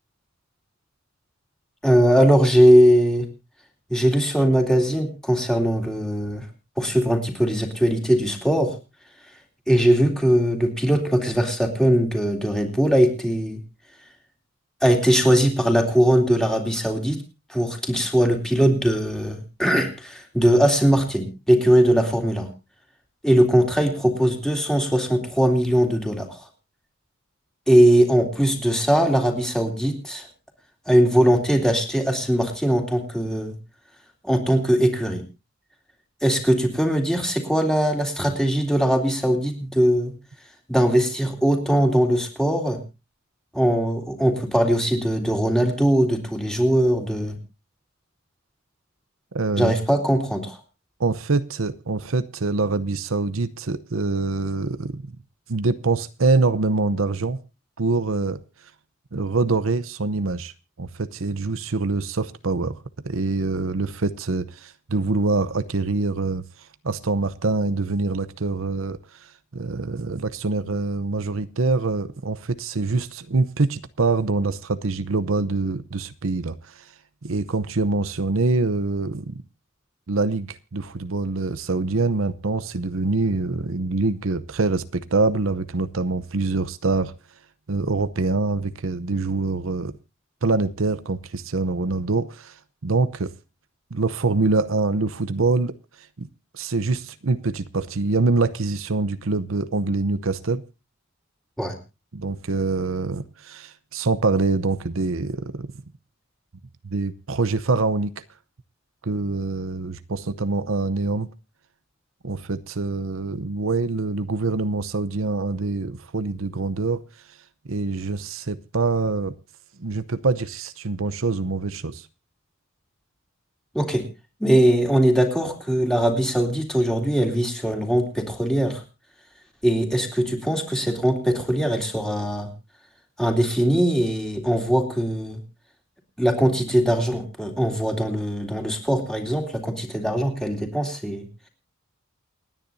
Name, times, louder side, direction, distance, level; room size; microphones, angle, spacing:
voice 1, 1.8-3.3 3.9-6.5 6.8-8.8 9.7-13.6 14.8-17.2 17.5-22.5 23.2-26.5 27.7-30.3 30.9-33.5 34.2-35.2 36.2-40.1 40.7-42.8 43.5-47.4 49.6-50.6 101.6-101.8 123.7-124.1 124.4-128.8 129.6-132.5 133.2-135.4 136.2-141.3, equal, 5° left, 3.3 m, -20 dB
voice 2, 49.3-49.7 51.0-55.0 55.5-57.4 57.8-58.4 59.1-60.5 60.8-62.8 63.0-66.4 66.8-76.9 77.2-79.4 80.1-87.1 87.7-89.9 90.4-92.6 92.8-93.3 93.9-95.8 96.2-96.3 96.5-100.6 102.1-105.7 106.8-108.1 109.0-111.3 112.2-117.0 117.7-119.3 119.8-122.1, right 3 dB, 75° right, 0.8 m, -24 dB
29.0 x 10.0 x 2.7 m
head